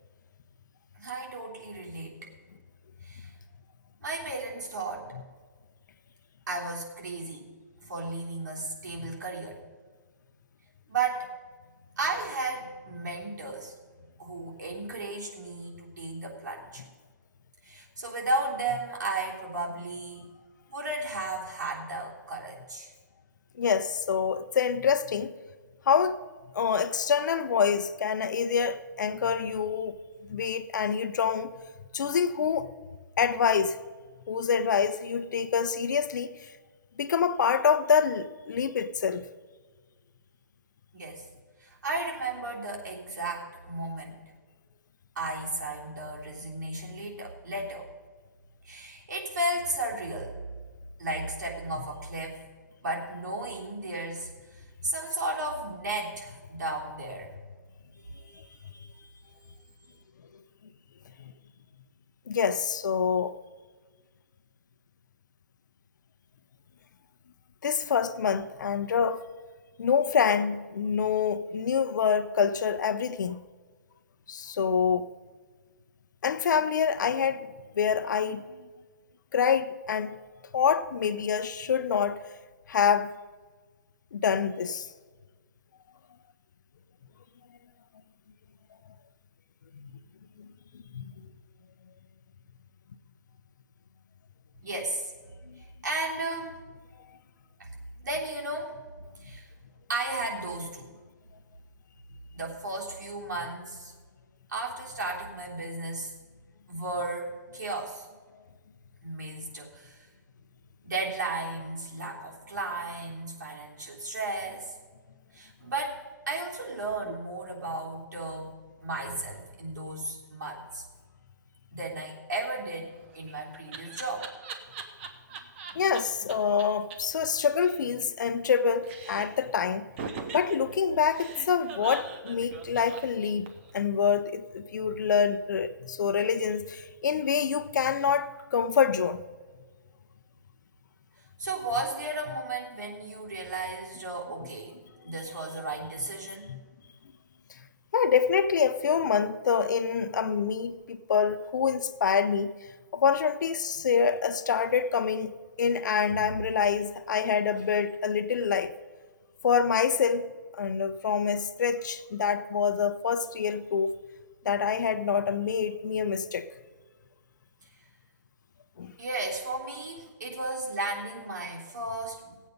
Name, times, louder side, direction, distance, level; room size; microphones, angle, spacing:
voice 1, 1.0-2.3 3.0-3.3 4.0-5.1 6.5-7.5 7.9-9.6 10.9-11.3 12.0-13.7 14.2-16.8 17.6-20.3 20.7-22.9 40.9-41.3 41.6-44.2 45.2-47.9 48.6-50.3 51.0-52.4 52.8-57.3 58.1-59.2 94.6-95.1 95.8-96.6 97.6-97.7 98.0-98.7 99.2-99.5 99.9-100.9 102.3-103.9 104.5-106.1 106.7-108.1 109.0-110.1 110.8-114.8 115.3-115.9 116.3-118.6 118.8-120.9 121.7-124.3 141.4-144.7 145.0-146.5 156.1-156.2 165.9-166.0 169.0-172.4, right 2 dB, 70° right, 3.5 m, -34 dB
voice 2, 23.6-25.3 25.9-26.2 26.5-30.0 30.2-31.5 31.9-32.7 33.2-33.8 34.3-36.3 37.0-39.2 51.7-51.8 61.2-61.3 62.3-63.4 67.6-69.3 69.8-73.4 74.3-75.1 76.2-77.5 77.8-78.7 79.3-80.2 80.5-82.2 82.7-83.1 84.1-84.9 89.7-89.8 90.9-91.1 95.5-95.6 125.7-129.9 130.3-139.2 144.4-144.5 145.1-145.3 146.0-146.1 146.5-146.6 147.9-152.5 152.9-155.3 155.6-158.7 159.4-160.2 160.5-164.0 164.4-166.5 168.8-168.9, left 7 dB, 70° left, 0.8 m, -26 dB
Laughter, 122.9-126.0 126.3-126.4 126.6-126.7 126.9-127.0 127.2-128.6 128.8-129.5 130.0-133.7, right 5 dB, 40° right, 1.5 m, -41 dB
17.0 x 8.4 x 5.3 m
hypercardioid pair, 145°, 10 cm